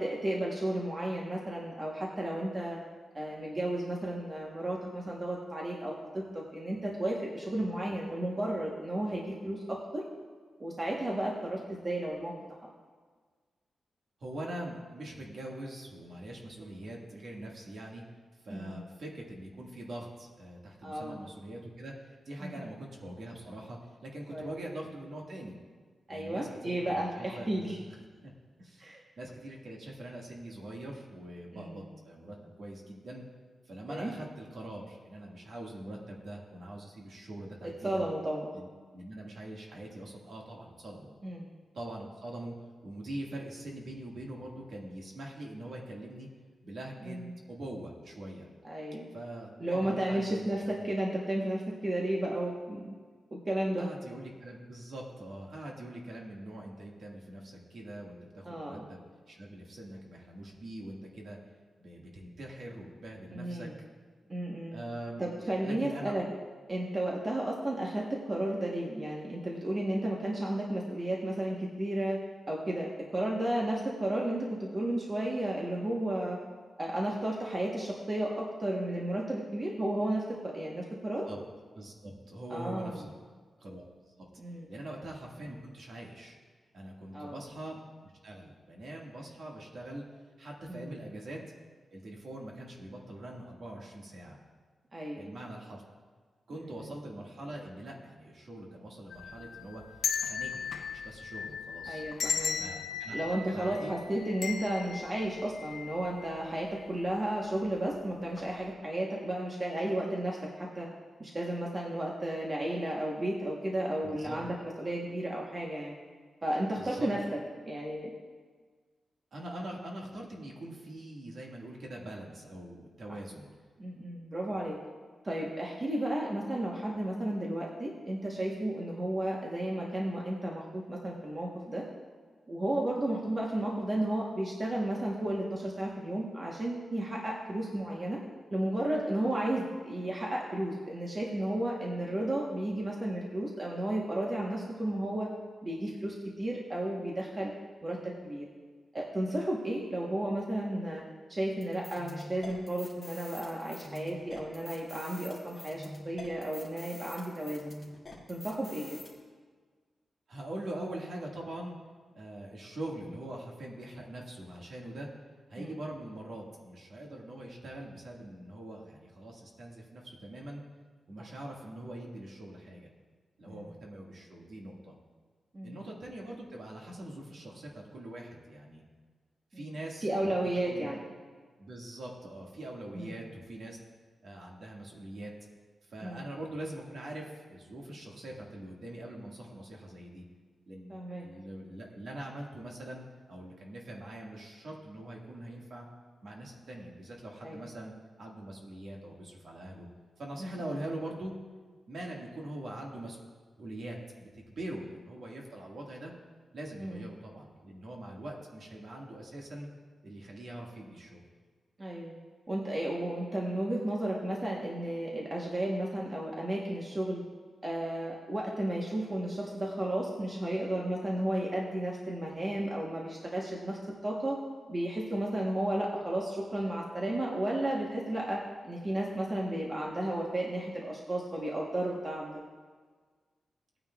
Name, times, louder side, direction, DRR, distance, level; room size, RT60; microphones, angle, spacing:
voice 1, 0.0-2.8 3.1-10.0 10.6-12.5 18.5-18.8 20.8-21.2 22.4-22.6 24.3-24.5 26.1-27.8 28.8-29.0 31.5-31.8 33.9-34.1 37.6-38.5 41.2-41.5 47.0-47.3 48.6-49.1 49.6-52.9 53.3-53.9 58.4-58.8 63.3-63.7 64.3-64.8 65.2-66.2 66.7-72.2 72.5-76.4 76.8-81.3 82.5-83.0 84.4-84.7 87.1-87.4 90.7-91.0 94.9-95.3 96.5-97.0 101.9-102.6 103.1-110.9 111.2-115.9 116.4-117.2 117.6-118.1 123.8-124.8 125.2-131.8 132.5-138.2 138.5-145.3 145.6-147.5 147.8-148.5 148.9-151.0 151.3-157.7 158.3-159.0 165.6-165.8 173.5-173.7 175.5-175.8 179.5-179.7 180.0-181.0 182.9-183.2 186.0-186.2 190.9-191.3 197.4-197.6 200.4-200.7 206.8-207.0 211.8-212.2 212.5-217.2 217.6-224.4 224.7-232.4, right 1 dB, 25° right, -2 dB, 1.0 m, -33 dB
voice 2, 14.2-18.0 18.4-21.9 22.2-25.5 26.1-27.9 28.6-33.2 33.7-38.1 38.5-41.1 41.7-42.5 42.8-46.3 46.6-47.2 47.5-48.5 49.1-50.9 53.8-61.4 61.8-63.7 64.7-65.3 65.6-66.2 81.3-81.4 81.7-83.1 83.6-83.9 84.2-84.3 84.7-86.4 86.7-87.8 88.2-90.0 90.4-91.4 91.9-94.4 95.1-95.8 96.5-99.8 100.2-102.0 102.5-103.2 103.5-103.9 114.0-114.4 116.7-117.1 119.3-123.5 160.3-161.7 162.1-165.1 165.5-170.6 171.1-172.9 173.4-174.9 175.6-178.8 179.5-180.4 180.6-180.9 181.6-183.8 184.2-185.3 185.9-190.2 190.7-195.9 196.2-197.9 198.2-199.9 200.2-201.3 201.9-203.2 203.6-206.1 206.5-209.7 210.0-211.2, right 1 dB, 55° right, -1 dB, 1.7 m, -43 dB
sound 1, 99.1-106.3 106.6-106.7 107.6-107.9 108.3-108.5, left 6 dB, 80° left, 0.6 m, -37 dB
sound 2, 151.6-159.1, left 2 dB, 20° left, 2.2 m, -47 dB
18.0 x 9.3 x 2.3 m, 1.5 s
wide cardioid pair, 170°, 0 cm